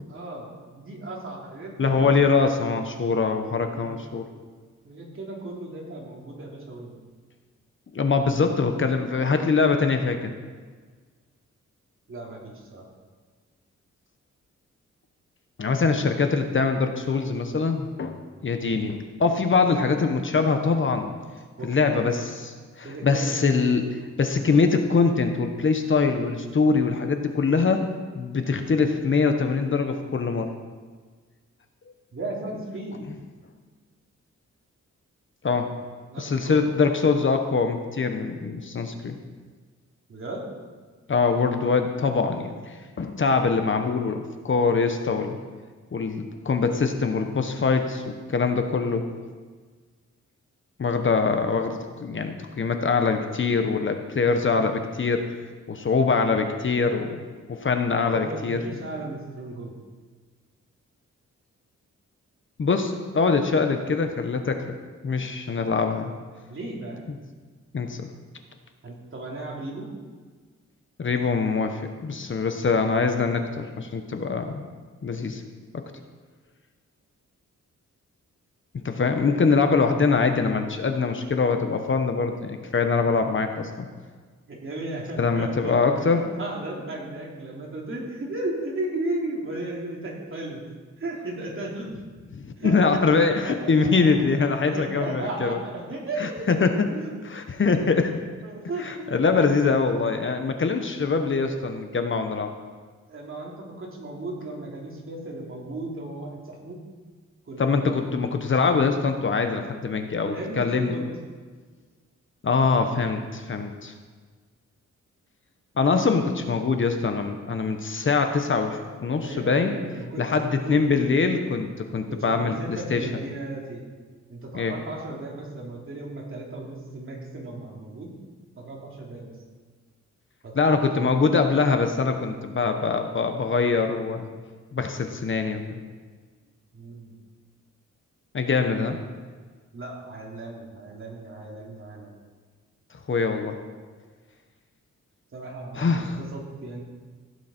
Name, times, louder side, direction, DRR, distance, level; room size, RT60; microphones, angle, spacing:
voice 1, 0.1-2.2 3.7-4.0 4.8-7.0 12.1-12.8 19.6-19.9 21.6-22.2 22.8-23.4 32.1-33.0 36.1-36.7 40.1-40.4 58.1-59.8 66.5-67.0 68.8-69.9 84.5-90.6 91.0-91.9 92.6-93.0 93.3-94.1 94.6-97.1 98.4-99.1 103.1-106.8 107.5-108.1 110.2-111.1 119.2-120.8 122.1-123.8 124.3-128.1 128.6-129.3 130.4-131.1 136.7-137.1 139.7-142.1 145.3-146.8, right 2 dB, 45° right, -2 dB, 3.0 m, -35 dB
voice 2, 1.8-4.2 7.9-10.3 15.6-21.1 21.6-27.9 28.1-30.5 33.0-33.1 35.4-35.7 36.2-39.2 41.1-42.5 43.0-45.4 45.9-49.1 50.8-55.2 55.7-57.2 57.5-58.6 62.6-64.7 65.0-66.1 67.7-68.1 71.0-74.6 75.0-75.4 78.7-83.9 85.2-86.2 92.3-95.6 96.2-96.9 97.3-98.2 98.8-102.5 107.6-110.9 112.4-113.9 115.8-119.8 120.2-123.1 124.5-124.8 130.5-134.3 134.7-135.8 138.3-139.0 143.1-143.6 145.7-146.2, left 4 dB, 40° left, 6 dB, 1.0 m, -23 dB
15.5 x 9.5 x 4.4 m, 1.5 s
wide cardioid pair, 120°, 29 cm